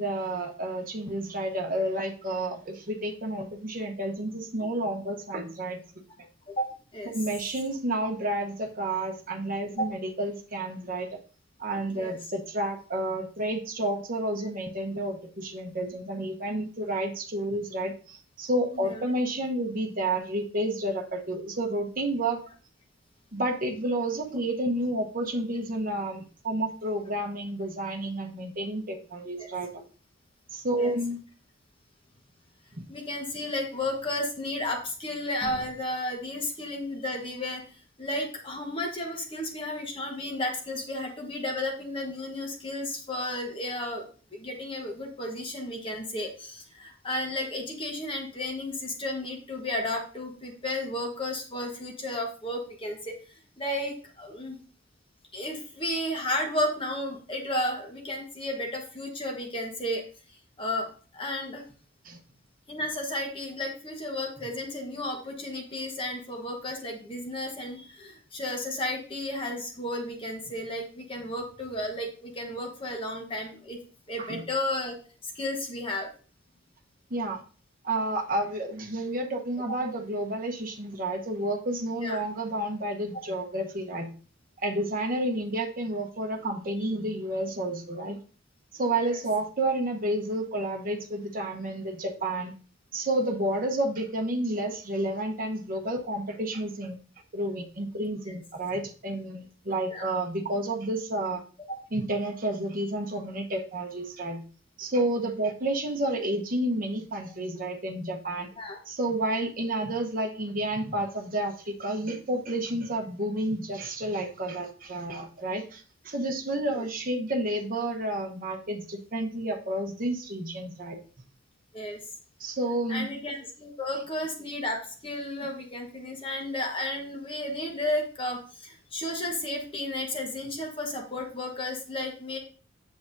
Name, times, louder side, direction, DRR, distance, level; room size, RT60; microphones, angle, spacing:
voice 1, 0.0-5.8 7.1-11.2 11.6-22.4 23.3-29.8 30.5-31.2 62.0-62.2 74.2-74.4 77.1-77.4 77.8-84.1 84.6-88.2 88.7-92.5 92.9-97.0 97.3-101.4 101.9-104.4 104.8-108.5 108.9-121.0 122.4-123.1, right 1 dB, 40° right, 2 dB, 1.0 m, -30 dB
voice 2, 6.5-7.1 9.8-9.9 11.9-12.2 18.7-19.0 29.4-29.5 30.8-30.9 32.9-37.6 38.0-44.0 44.3-54.6 55.3-60.0 60.6-60.9 61.1-61.6 62.7-73.8 74.1-75.0 75.2-76.1 82.0-82.2 89.1-89.2 99.9-100.1 101.7-101.8 108.6-108.8 116.7-116.8 121.7-122.0 122.9-132.4, left 1 dB, 25° left, 2 dB, 1.2 m, -33 dB
7.7 x 7.0 x 2.6 m, 0.39 s
head